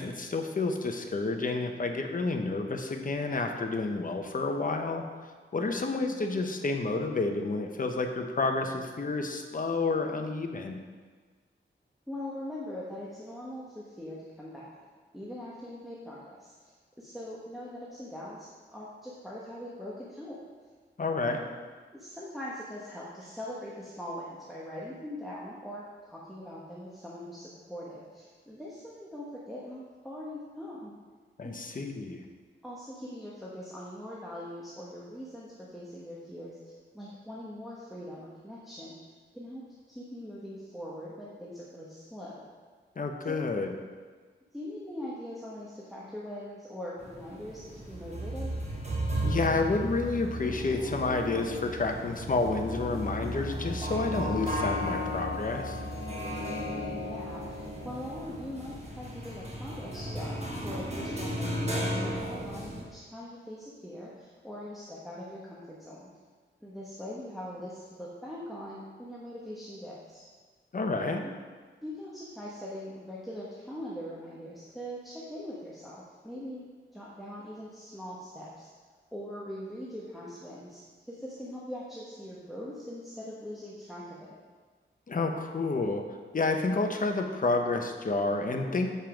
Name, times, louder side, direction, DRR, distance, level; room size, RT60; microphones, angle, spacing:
voice 1, 0.0-5.0 5.5-10.8 21.0-21.4 31.4-32.2 43.0-43.7 49.2-55.8 70.7-71.2 85.1-86.0 86.3-88.9, left 3 dB, 45° left, 4 dB, 0.9 m, -30 dB
voice 2, 12.1-14.7 15.1-20.4 21.3-21.4 21.9-30.9 31.4-31.6 32.6-39.0 39.3-42.3 43.3-43.5 44.5-48.5 56.7-66.1 66.6-70.2 71.2-71.3 71.8-76.6 76.9-78.7 79.1-84.4, left 1 dB, ahead, -6 dB, 1.2 m, -42 dB
sound 1, 47.0-62.8, equal, 35° right, 1.4 m, -34 dB
7.6 x 5.5 x 5.0 m, 1.5 s
wide cardioid pair, 100°, 20 cm